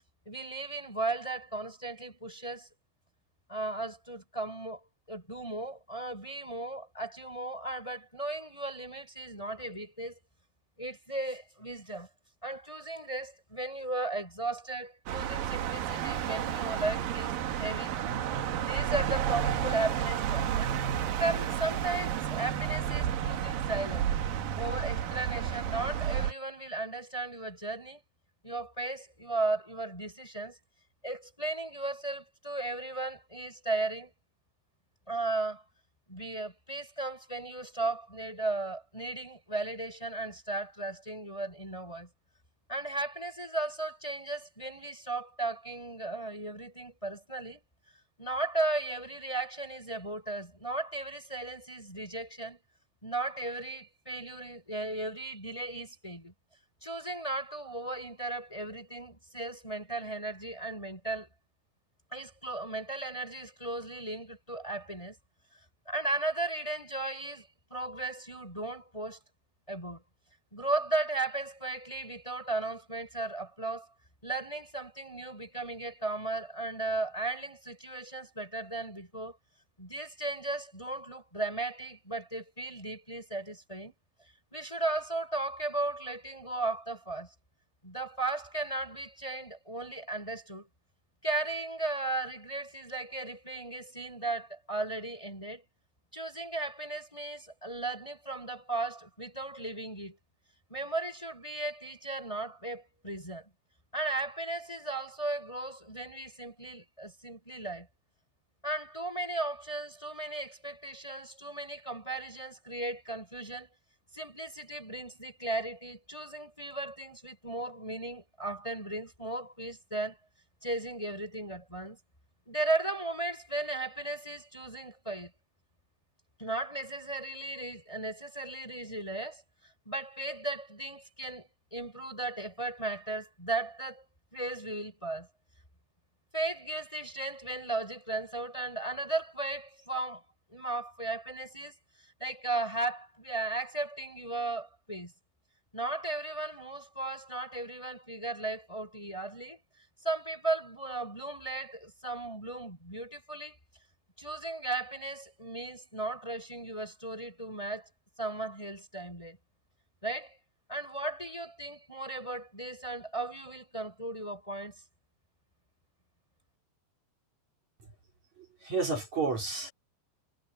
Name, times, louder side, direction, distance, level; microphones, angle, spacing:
voice 1, 0.3-2.7 3.5-4.8 5.1-10.2 10.8-12.1 12.4-17.3 17.6-17.9 18.5-20.7 21.2-24.1 24.6-28.0 28.4-30.6 31.0-34.1 35.1-35.6 36.1-42.1 42.7-47.6 48.2-52.6 53.0-56.3 56.8-61.3 62.1-65.2 65.9-69.2 69.7-70.0 70.5-73.9 74.2-79.4 79.8-83.9 84.5-87.3 87.8-90.7 91.2-95.6 96.1-100.2 100.7-103.5 103.9-107.9 108.6-113.7 114.1-120.2 120.6-122.0 122.5-125.3 126.4-129.4 129.8-134.0 134.3-135.3 136.3-140.2 140.5-141.8 142.2-145.1 145.7-149.6 150.0-153.6 154.2-157.9 158.2-159.4 160.0-160.4 160.7-164.8, right 2 dB, 5° left, 5.9 m, -36 dB
sound 1, 15.1-26.3, right 10 dB, 65° right, 2.7 m, -31 dB
voice 2, 168.4-169.7, right 4 dB, 45° right, 5.5 m, -31 dB
omnidirectional pair, 4.7 m